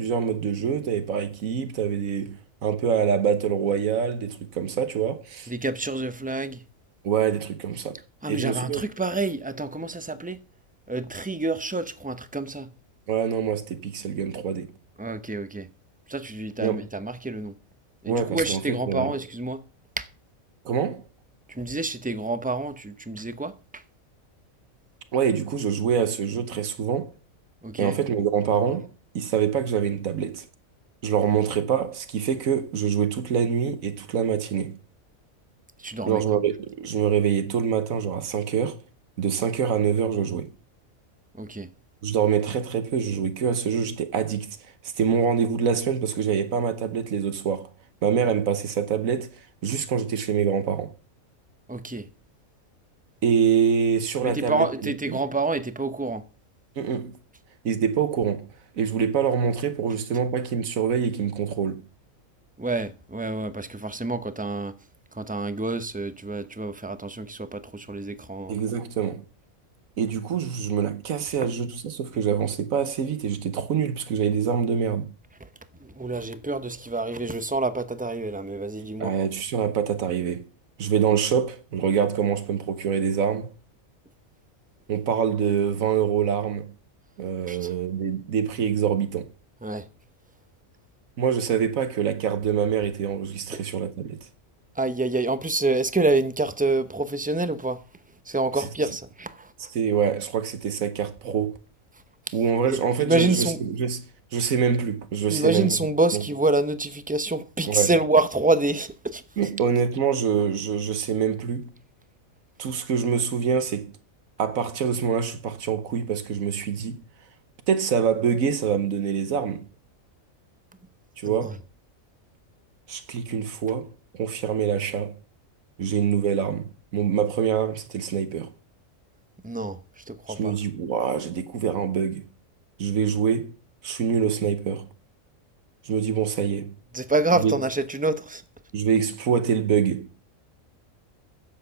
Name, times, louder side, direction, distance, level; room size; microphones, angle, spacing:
voice 1, 0.0-5.5 7.0-8.0 8.3-8.9 13.1-14.7 16.6-16.8 18.1-19.1 20.6-21.0 25.1-27.1 27.8-28.9 29.1-30.4 31.0-34.8 36.1-38.8 39.2-40.5 42.0-44.6 45.0-47.7 48.0-49.4 49.6-50.9 53.2-55.2 56.8-57.2 57.6-58.5 58.8-61.8 68.5-69.2 70.0-75.1 79.0-80.5 80.8-83.5 84.9-86.7 87.2-89.3 91.2-94.3 99.7-101.6 102.3-104.0 104.3-105.7 106.1-106.2 107.7-107.9 109.4-111.7 112.6-113.9 114.4-117.0 117.7-119.7 121.2-121.6 122.9-125.2 125.8-128.5 130.4-132.3 132.8-133.5 133.8-134.9 135.8-136.7 137.4-137.5 138.7-140.1, right 7 dB, 75° right, 1.4 m, -25 dB
voice 2, 5.5-6.6 8.2-10.4 10.9-12.7 15.0-15.7 16.1-17.5 18.0-19.6 20.0-20.1 21.5-23.8 27.6-28.0 35.8-36.2 41.3-41.7 51.7-52.1 54.2-56.2 62.6-64.7 65.1-68.6 75.4-75.5 75.8-79.2 87.5-87.7 89.6-89.8 93.5-93.6 94.7-97.8 98.3-99.7 102.3-102.4 102.7-103.6 105.3-109.2 121.3-121.5 129.4-130.6 136.9-138.4, right 2 dB, 10° right, 0.6 m, -27 dB
10.5 x 7.7 x 5.7 m
omnidirectional pair, 1.5 m